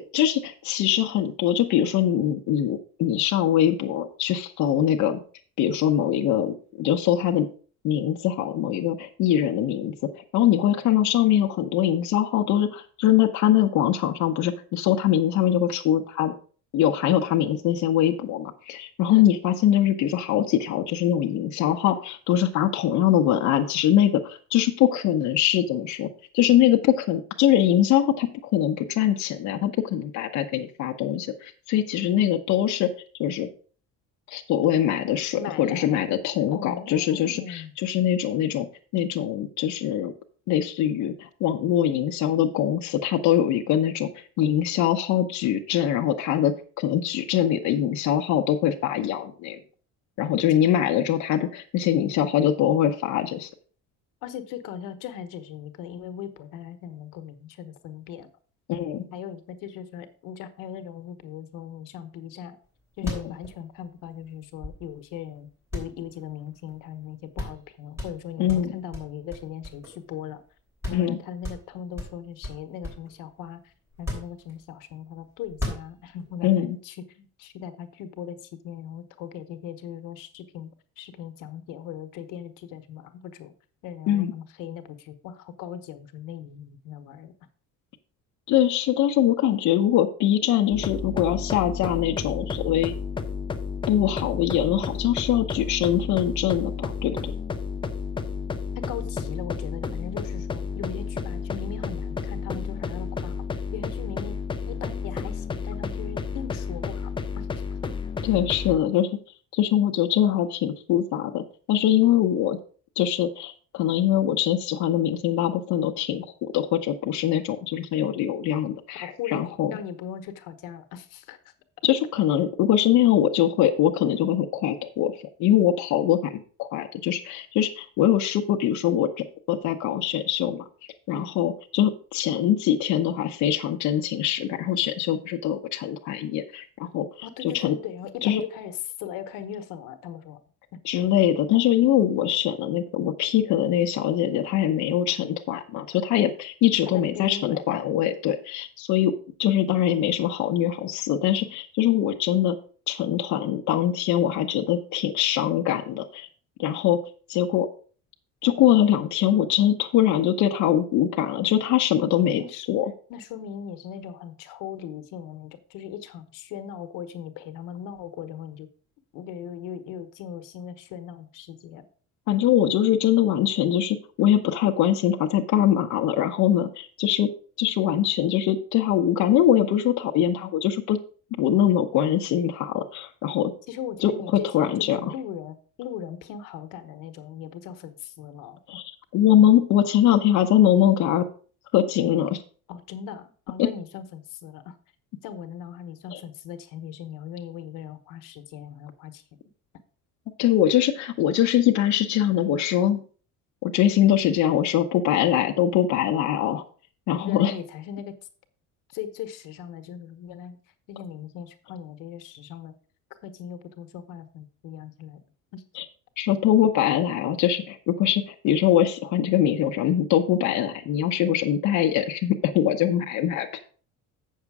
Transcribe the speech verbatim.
就是其实很多，就比如说你你你上微博去搜那个，比如说某一个，你就搜他的名字好了，某一个艺人的名字，然后你会看到上面有很多营销号都是，就是那他那个广场上不是你搜他名字下面就会出他有含有他名字的一些微博嘛，然后你发现就是比如说好几条就是那种营销号都是发同样的文案，其实那个就是不可能是怎么说，就是那个不可能，就是营销号它不可能不赚钱的呀，它不可能白白给你发东西，所以其实那个都是就是所谓买的水或者是买的通稿，就是就是就是那种那种那种就是类似于网络营销的公司，它都有一个那种营销号矩阵，然后它的可能矩阵里的营销号都会发一样的内容，然后就是你买了之后，它的那些营销号就都会发这些。而且最搞笑，这还只是一个，因为微博大家现在能够明确的分辨了。嗯，还有一个就是说，你知道还有那种，就比如说你上 B 站。就是完全看不到，就是说有些人有有几个明星他的那些不好的评论，或者说你能看到某一个时间谁去播了，然后他的那个他们都说是谁那个什么小花，还是那个什么小生他的对家，然后呢去去在他剧播的期间，然后投给这些就是说视频视频讲解或者追电视剧的什么 U P 主，让人让他们黑那部剧，哇，好高级！我说那你在那玩的。对，是，但是我感觉如果 B 站就是如果要下架那种所谓不好的言论，好像是要举身份证的吧，对不对？太高级了，我觉得反正就是说有些剧吧，就明明很难看，他们就是还要夸好；有些剧明明一般也还行，但他们就是硬说不好。对，是的，就是就是我觉得这个还挺复杂的，但是因为我就是。可能因为我之前喜欢的明星大部分都挺糊的，或者不是那种就是很有流量的，然后让你不用去吵架了。就是可能如果是那样，我就会我可能就会很快脱粉，因为我跑路还蛮快的。就是就是我有试过，比如说我我在搞选秀嘛，然后就前几天都还非常真情实感，然后选秀不是都有个成团页，然后就成、哦、对, 对, 对，然后一般就开始撕了，要开始虐粉了，他们说。之类的，但是因为我选的那个我 pick 的那个小姐姐，她也没有成团嘛，就她也一直都没在成团位，对，所以就是当然也没什么好虐好撕，但是就是我真的成团当天我还觉得挺伤感的，然后结果就过了两天，我真的突然就对她无感了，就是她什么都没做。那说明你是那种很抽离性的那种，就是一场喧闹过去，你陪他们闹过之后，你就。又又又又进入新的喧闹的世界。反正我就是真的完全就是我也不太关心他在干嘛了，然后呢就是就是完全就是对他无感，但我也不是说讨厌他，我就是不不那么关心他了，然后其实我就会突然这样。路人路人偏好感的那种也不叫粉丝了。我们我前两天还在萌萌给他氪金呢。哦，真的？哦，那你算粉丝了。在我的脑海里，算粉丝的前提是你要愿意为一个人花时间，然后花钱。对，我就是我就是一般是这样的。我说我追星都是这样，我说不白来都不白来哦。然后原来你才是那个最最时尚的，就是原来这些明星是靠你们这些时尚的氪金又不多说话的粉丝养起来的。说都不白来哦，就是如果是比如说我喜欢这个明星，我说都不白来，你要是有什么代言什么的，我就买买呗。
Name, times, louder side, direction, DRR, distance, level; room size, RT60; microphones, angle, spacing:
voice 1, 0.0-5.2 5.6-7.5 7.8-16.3 16.7-26.1 26.3-32.9 33.2-33.5 34.3-38.7 38.9-40.1 40.5-44.1 44.4-49.6 50.2-53.5 58.7-59.1 63.0-63.3 68.4-68.7 70.9-71.2 76.4-76.8 84.1-84.3 88.5-92.9 93.9-97.3 108.2-109.1 109.5-112.6 113.0-119.7 121.8-125.1 125.4-130.6 131.1-137.3 137.6-137.7 138.2-138.4 140.9-149.1 149.4-152.6 152.9-156.3 156.6-157.0 157.3-157.7 158.4-162.4 162.7-162.8 172.3-177.3 177.6-181.0 181.4-183.5 184.0-185.0 188.7-188.8 189.1-191.2 191.7-192.4 193.6-193.7 200.4-203.0 203.6-206.6 207.1-207.5 215.8-215.9 216.2-223.5, left 11 dB, 65° left, 3 dB, 0.9 m, -22 dB
voice 2, 35.4-36.0 36.5-37.7 50.3-50.6 54.2-58.3 59.1-62.6 63.0-70.4 70.9-73.7 74.0-76.5 76.8-80.7 81.0-83.5 83.8-87.3 98.7-103.3 103.7-104.4 104.7-107.1 107.4-107.5 119.0-121.4 131.1-131.3 137.2-140.4 140.7-140.8 145.9-146.0 146.9-147.6 162.4-162.6 163.1-168.7 169.1-171.8 183.7-188.6 192.7-194.8 195.2-199.2 207.2-208.1 208.9-210.6 210.9-212.7 213.2-215.2 215.5-215.6, left 9 dB, 90° left, 8 dB, 1.2 m, -38 dB
sound 1, 62.6-62.7 62.9-65.1 65.7-66.8 67.0-67.1 67.4-67.7 68.0-70.1 70.5-70.6 70.8-71.1 71.4-73.1 73.9-74.9 75.4-76.3, left 1 dB, 10° right, 3.1 m, -36 dB
sound 2, 90.7-108.8, left 5 dB, 15° left, 0.6 m, -32 dB
8.2 x 6.5 x 4.8 m, 0.41 s
cardioid pair, 160°, 32 cm